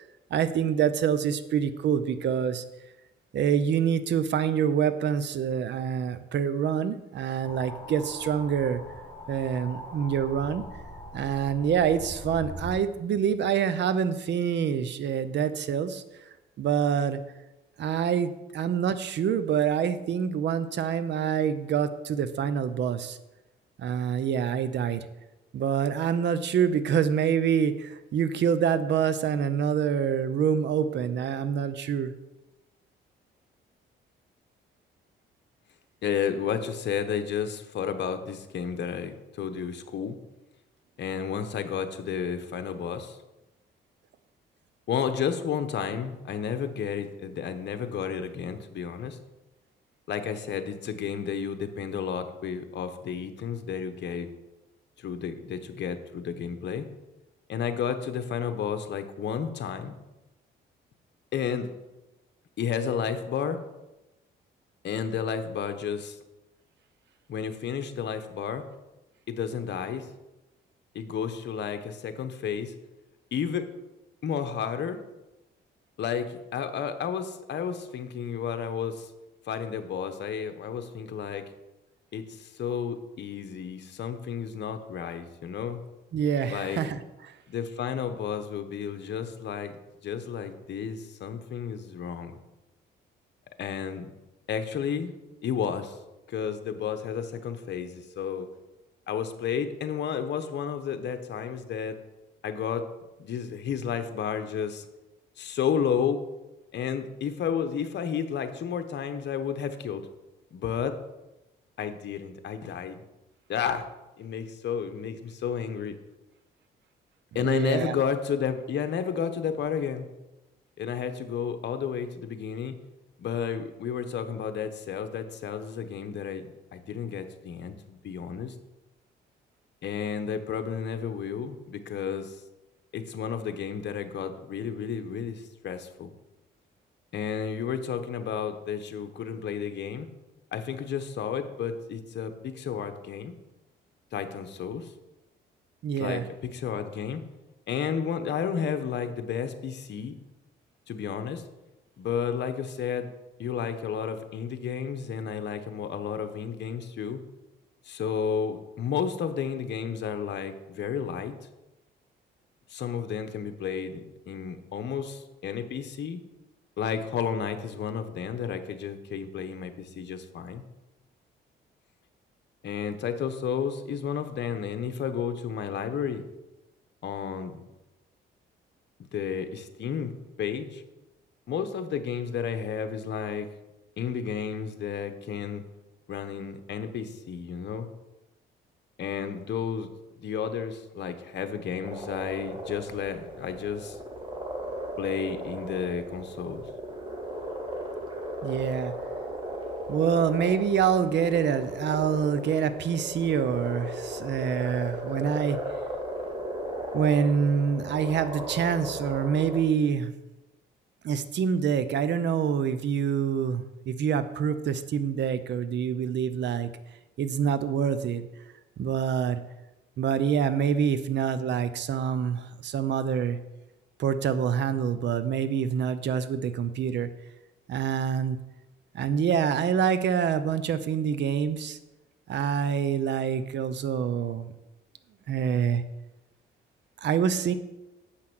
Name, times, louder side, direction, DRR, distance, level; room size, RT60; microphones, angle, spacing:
voice 1, 0.3-2.6 3.3-8.8 9.3-10.6 11.1-16.0 16.6-17.2 17.8-23.2 23.8-25.1 25.5-32.1 86.1-87.3 117.3-118.0 145.8-146.2 198.4-198.9 199.9-205.6 206.9-210.1 211.0-216.7 217.2-218.3 218.8-219.4 220.0-223.4 224.0-227.1 227.7-228.4 228.9-231.8 232.3-234.5 235.3-235.8 237.0-237.5, right 8 dB, 60° right, 12 dB, 0.7 m, -26 dB
sound 1, 7.4-12.7, left 1 dB, 25° left, 2.0 m, -42 dB
voice 2, 36.0-40.2 41.0-43.2 44.9-49.2 50.1-54.3 55.0-56.9 57.5-59.9 61.3-61.7 62.6-63.6 64.8-66.2 67.3-68.6 69.3-70.1 70.9-72.7 73.3-73.6 74.2-75.0 76.0-79.1 79.5-81.4 82.1-85.8 86.5-86.8 87.5-92.4 93.6-94.1 94.5-95.1 95.4-96.0 96.3-98.5 99.1-101.9 102.4-102.9 103.2-104.9 105.4-106.2 106.7-110.1 110.5-111.0 111.8-113.0 113.5-113.9 114.2-115.9 117.3-120.1 120.8-122.7 123.2-128.5 129.8-132.3 132.9-136.1 137.1-140.1 140.5-143.3 144.1-144.9 146.0-147.2 147.7-150.2 150.9-151.4 152.0-153.1 153.4-157.2 157.9-161.4 162.7-166.2 166.8-170.6 172.6-176.2 177.0-177.6 179.1-180.1 180.4-180.8 181.5-183.5 184.0-185.6 186.1-187.9 189.0-189.9 190.2-194.0 195.0-196.6, left 7 dB, 60° left, 8 dB, 1.0 m, -32 dB
sound 2, 191.8-209.6, right 1 dB, 25° right, 2.0 m, -36 dB
8.0 x 5.8 x 6.1 m, 1.0 s
cardioid pair, 90°, 20 cm